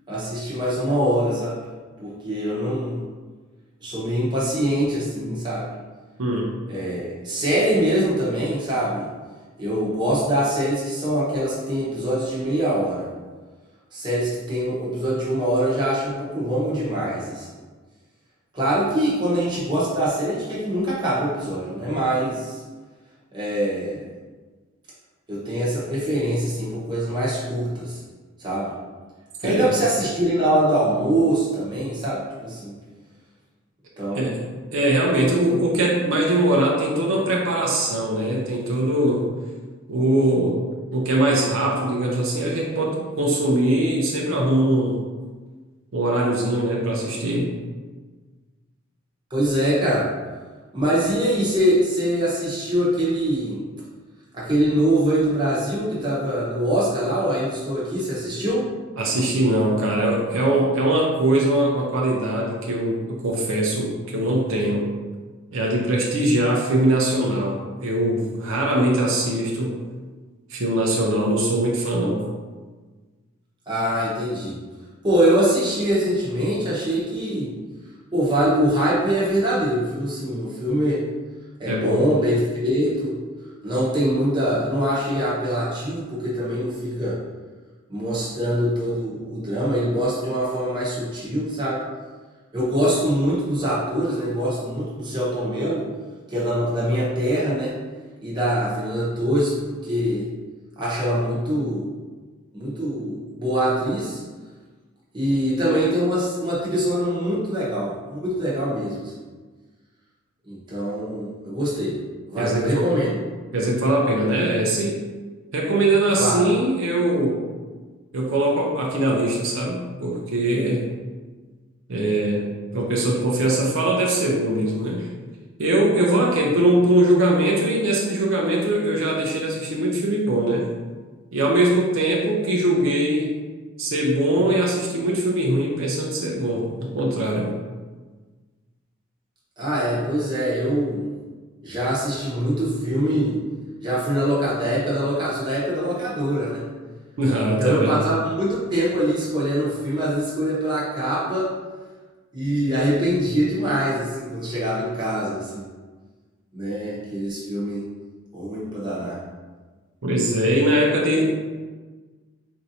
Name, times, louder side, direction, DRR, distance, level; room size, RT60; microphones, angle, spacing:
voice 1, 0.1-1.6 2.0-3.0 3.8-5.7 6.7-9.1 9.6-13.1 13.9-17.5 18.5-22.6 23.3-24.1 25.3-28.0 28.4-28.7 29.4-32.7 34.0-34.4 35.2-35.3 49.3-50.1 50.7-53.6 54.3-58.6 73.7-74.6 75.0-77.5 78.1-81.0 81.6-83.1 83.6-87.2 87.9-91.8 92.5-95.8 96.3-97.7 98.2-100.3 100.8-101.8 102.5-104.2 105.1-109.1 110.5-112.0 112.3-113.2 116.2-116.5 126.5-126.6 139.6-141.1 141.6-143.4 143.8-146.6 147.4-151.5 152.3-155.6 156.5-157.8 158.3-159.2, right 1 dB, 20° right, -8 dB, 0.9 m, -23 dB
voice 2, 6.2-6.5 29.4-29.7 34.1-34.4 34.7-39.3 39.9-40.6 40.9-45.0 45.9-47.5 59.0-64.9 65.5-69.8 70.5-72.2 81.6-82.0 112.4-112.9 113.5-115.0 115.5-117.4 118.1-120.8 121.9-122.4 122.7-125.1 125.6-130.7 131.3-133.3 133.8-137.5 147.2-148.0 160.0-161.2, right 1 dB, 75° right, -2 dB, 0.6 m, -21 dB
4.5 x 2.6 x 2.7 m, 1.3 s
head